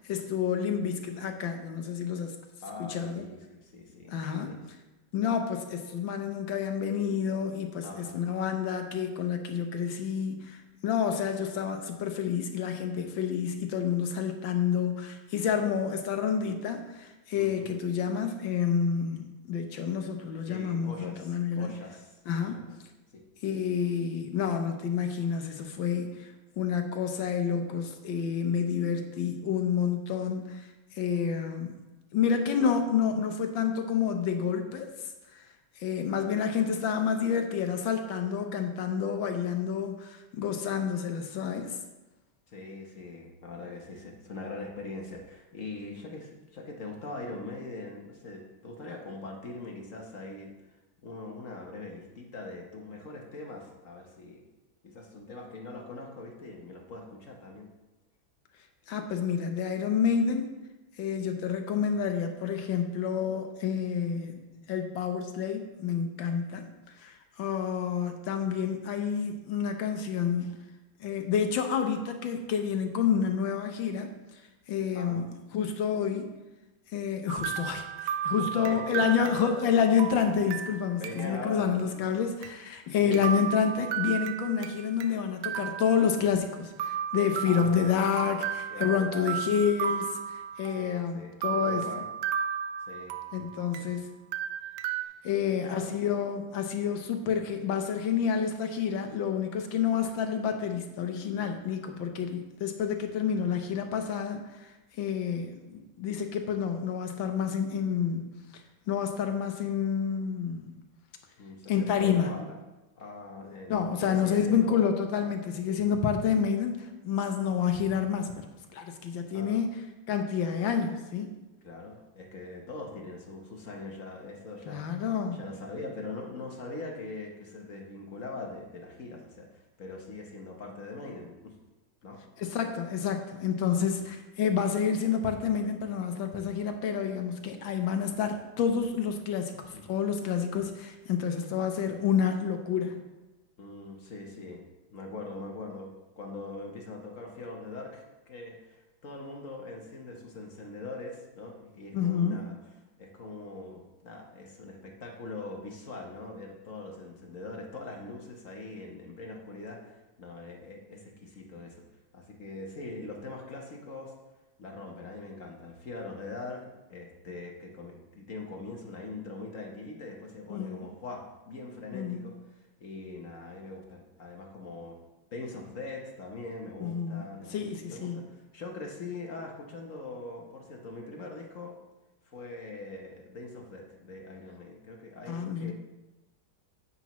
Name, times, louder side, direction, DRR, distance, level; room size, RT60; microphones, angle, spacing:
voice 1, 0.0-2.4 2.9-3.3 4.1-4.8 5.1-21.8 22.3-22.6 23.4-31.8 32.1-34.9 35.3-35.5 35.8-41.8 58.9-60.5 61.0-66.7 67.0-70.6 71.0-74.1 74.7-76.3 76.9-91.8 93.3-94.1 95.2-108.2 108.5-108.6 108.9-110.7 111.7-112.3 113.7-118.5 118.7-119.8 120.1-121.3 124.7-125.4 132.4-143.0 151.9-152.4 170.5-170.9 171.9-172.3 176.8-178.2 185.3-185.7, left 7 dB, 75° left, 5 dB, 1.6 m, -29 dB
voice 2, 2.6-4.1 4.4-4.6 7.8-8.1 17.3-17.7 20.5-22.7 23.1-23.2 42.5-54.4 54.8-57.7 67.8-67.9 74.9-75.3 78.4-79.1 81.0-82.2 83.0-83.3 87.4-87.8 88.7-89.4 90.8-92.1 92.8-93.2 93.8-94.0 95.6-95.9 111.4-112.6 113.0-114.8 115.7-115.8 119.3-119.7 121.6-131.6 132.0-132.2 133.7-134.1 134.7-134.8 139.7-139.8 143.6-144.6 144.9-152.6 153.0-161.8 162.1-164.1 164.6-175.0 175.3-181.8 182.2-185.7, left 3 dB, 50° left, 1 dB, 1.2 m, -42 dB
sound 1, 77.3-81.5 81.8-81.9 82.4-82.5 83.1-85.1 85.4-86.5 86.8-91.0 91.4-94.0 94.3-95.0, right 8 dB, 85° right, 1.4 m, -34 dB
10.0 x 8.4 x 3.1 m, 1.1 s
omnidirectional pair, 2.2 m